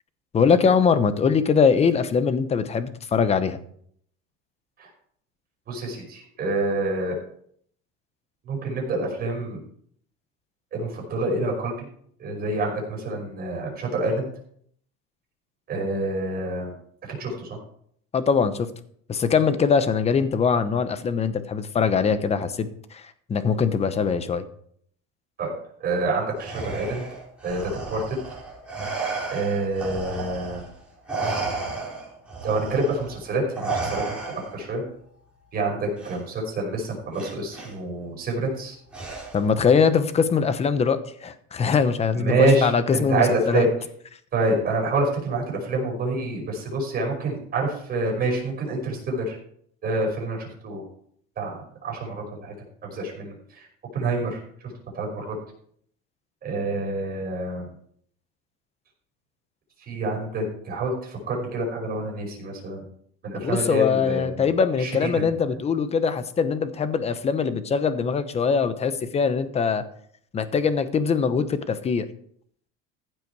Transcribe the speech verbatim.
بقول لك يا عمر، ما تقول لي كده ايه الافلام اللي انت بتحب تتفرج عليها؟ بص يا سيدي، آه ممكن نبدأ الأفلام المفضلة إلى قلبي. آه، زي عندك مثلا شاتر ايلاند. آه أكيد شفته صح؟ اه طبعا شفته. بس كمل كده عشان انا جالي انطباع عن نوع الافلام اللي انت بتحب تتفرج عليها، كده حسيت انك ممكن تبقى شبهي شويه. طيب، آه عندك شاتر ايلاند، ذا ديبارتد. آه لو هنتكلم بقى في المسلسلات المسلسلات ممكن أكتر شوية. في عندك مسلسل لسه مخلصه اسمه سيفرنس. طب ما تخلينا في قسم الافلام دلوقتي. خلينا مش عايز نخش على ماشي، قسم أنت عايز أفلام. المسلسلات. طيب أنا بحاول أفتكر معاك الأفلام والله، بس بص يعني ممكن عارف، آه، ماشي، ممكن انترستيلر. ده فيلم أنا شفته بتاع عشر مرات ولا حاجة، ما بزهقش منه. اوبنهايمر شفته بتاع ثلاث مرات. آه في عندك، حاول تفكرني كده بحاجة لو أنا ناسي مثلا، من الأفلام بص، اللي هي هو ال- تقريبا من الكلام اللي الشديدة. انت بتقوله كده حسيت ان انت بتحب الافلام اللي بتشغل دماغك شويه، وبتحس فيها ان انت محتاج انك تبذل مجهود في التفكير.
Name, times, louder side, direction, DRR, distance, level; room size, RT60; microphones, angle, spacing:
voice 1, 0.3-3.6 18.1-18.7 19.1-24.4 39.3-43.7 63.4-69.8 70.3-72.1, left 6 dB, 20° left, 12 dB, 0.9 m, -22 dB
voice 2, 5.7-7.1 8.4-9.6 10.7-11.9 12.2-14.3 15.7-16.7 17.1-17.6 25.4-25.5 25.8-27.0 27.4-28.4 29.3-30.6 32.4-34.8 35.5-38.8 42.1-43.7 44.3-49.4 49.8-50.8 51.4-52.5 52.8-53.7 53.9-55.3 56.4-57.7 59.9-62.8 63.2-64.5 64.8-65.2, right 2 dB, 30° right, -1 dB, 5.3 m, -27 dB
Respiratory sounds, 26.4-30.7 31.1-34.7 36.0-36.2 37.1-37.7 38.9-39.6, right 3 dB, 5° right, 4.6 m, -32 dB
15.0 x 7.8 x 4.7 m, 0.64 s
cardioid pair, 150°, 30 cm